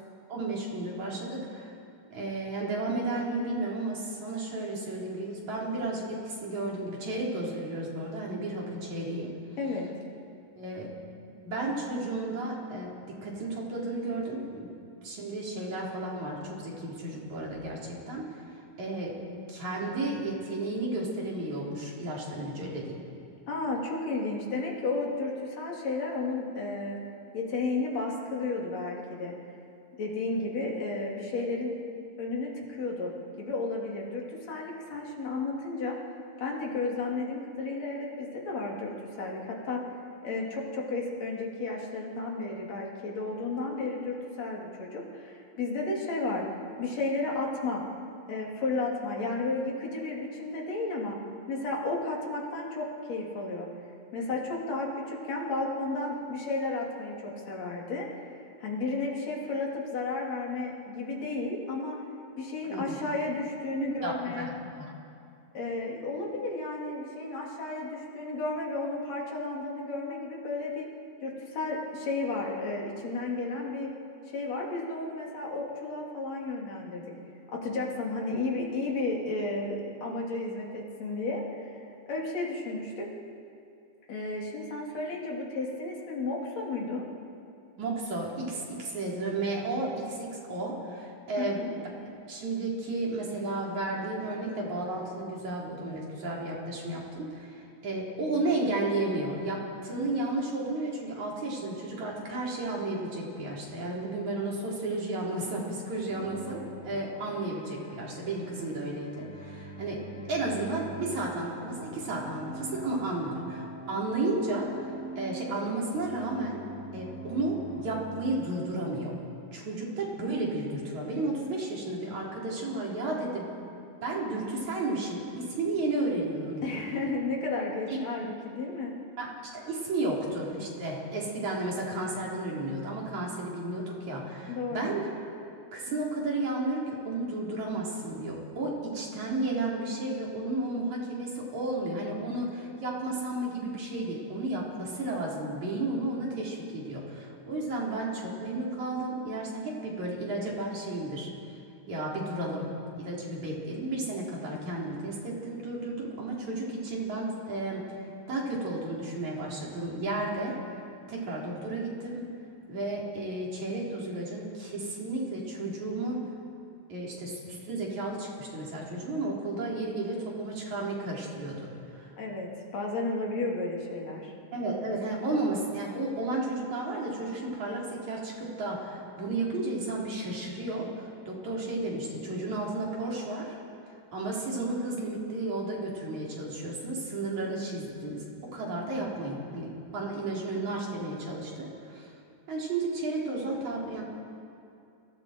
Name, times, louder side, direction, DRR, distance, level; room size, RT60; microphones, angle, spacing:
voice 1, 0.3-1.7 2.1-9.3 10.6-10.9 11.4-12.9 13.2-14.7 15.0-18.5 18.8-19.2 19.5-23.0 62.6-62.9 63.8-64.9 87.8-91.6 92.3-110.0 110.3-114.9 115.2-116.6 116.9-119.2 119.5-123.5 124.0-126.7 127.9-128.3 129.2-135.0 135.7-151.3 151.9-152.7 153.0-157.9 158.3-160.6 161.1-162.3 162.7-166.2 166.9-172.1 174.5-183.6 184.1-192.1 192.5-194.0, right 2 dB, 75° right, -3 dB, 5.4 m, -33 dB
voice 2, 9.6-9.9 23.5-27.0 27.3-29.4 30.0-31.7 32.2-36.0 36.4-39.9 40.2-46.5 46.8-47.8 48.3-51.2 51.5-53.7 54.1-62.0 62.4-64.5 65.5-70.9 71.2-73.9 74.3-77.0 77.5-83.1 84.1-87.1 91.4-91.7 126.6-128.9 134.5-135.0 172.2-174.3, left 3 dB, 65° left, -2 dB, 4.1 m, -33 dB
sound 1, 106.1-118.3, right 1 dB, 35° left, 1.9 m, -44 dB
30.0 x 22.5 x 4.6 m, 2.5 s
omnidirectional pair, 3.3 m